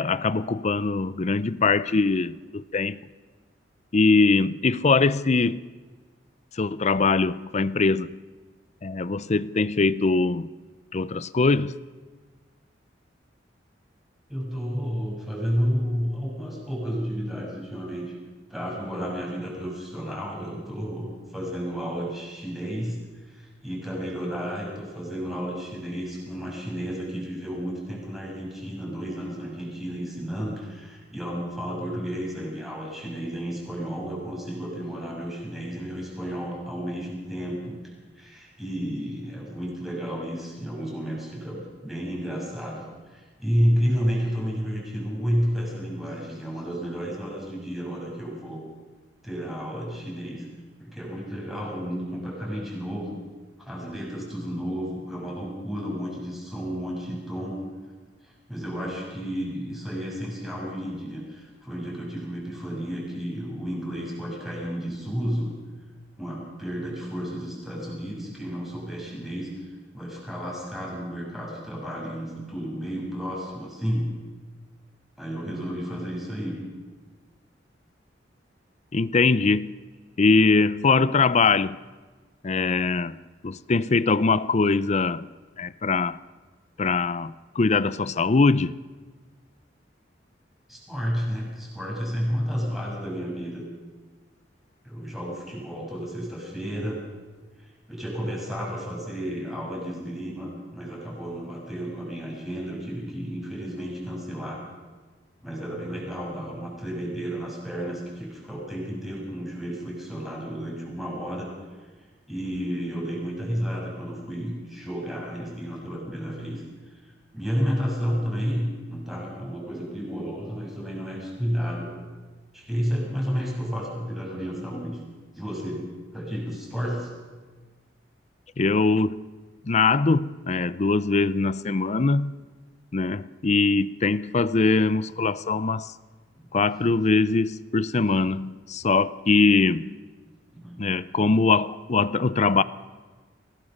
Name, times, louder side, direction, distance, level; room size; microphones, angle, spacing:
voice 1, 0.0-3.0 3.9-5.6 6.5-8.2 8.8-10.5 10.9-11.8 78.9-79.8 80.2-81.8 82.4-85.3 85.6-86.2 86.8-88.8 128.6-129.2 129.6-132.4 132.9-135.9 136.5-139.9 140.8-142.6, left 3 dB, 40° left, 0.5 m, -22 dB
voice 2, 14.3-18.1 18.5-37.8 38.2-48.6 49.2-50.5 50.8-53.2 53.6-57.6 58.5-65.5 66.2-74.2 75.2-76.6 90.7-93.6 94.8-97.0 97.6-104.6 105.4-111.5 112.3-116.6 117.3-121.9 122.5-125.0 125.3-125.9 126.1-127.1 136.3-136.5 140.5-140.8, equal, ahead, 6.5 m, -31 dB
22.0 x 18.0 x 6.5 m
head